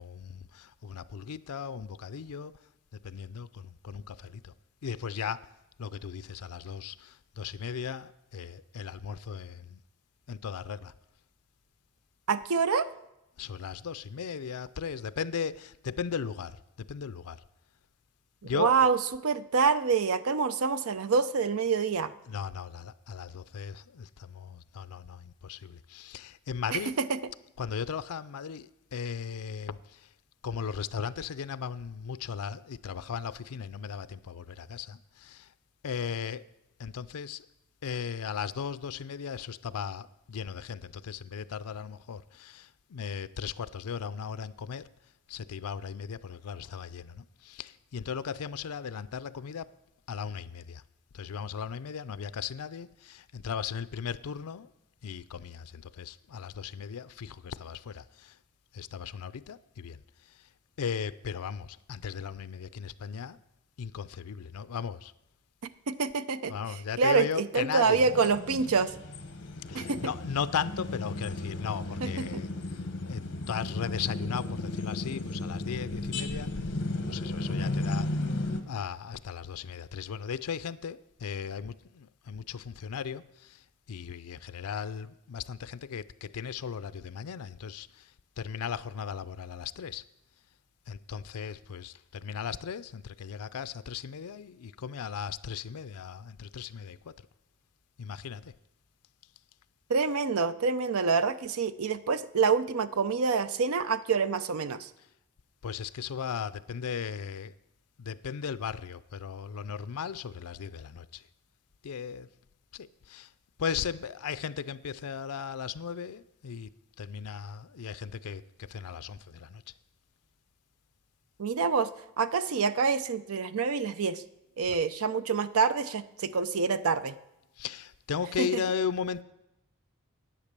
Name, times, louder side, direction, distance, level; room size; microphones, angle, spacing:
voice 1, 0.0-2.5 3.0-4.5 4.8-5.4 5.8-9.8 10.3-10.9 13.4-17.4 18.4-18.9 22.3-26.9 27.6-30.1 30.4-35.5 35.8-36.4 36.8-37.5 37.8-44.9 45.3-49.7 50.1-50.8 51.1-54.7 55.0-58.3 58.7-60.0 60.8-63.4 63.8-65.1 66.5-68.1 69.7-78.1 78.7-83.6 83.9-88.1 88.4-90.0 90.9-97.1 98.0-98.5 105.6-107.5 108.0-111.2 111.8-112.3 112.7-113.3 113.6-116.7 117.0-119.6 124.7-124.8 127.6-129.2, left 7 dB, 80° left, 0.5 m, -37 dB
voice 2, 12.3-12.9 18.5-22.1 26.7-27.2 65.9-66.5 67.0-68.9 69.7-70.0 72.0-72.4 99.9-104.9 121.4-121.9 122.2-124.2 124.6-127.1 128.4-128.5, right 5 dB, 70° right, 0.6 m, -26 dB
sound 1, 67.9-78.6, left 2 dB, 55° left, 1.4 m, -34 dB
10.5 x 8.4 x 6.7 m
head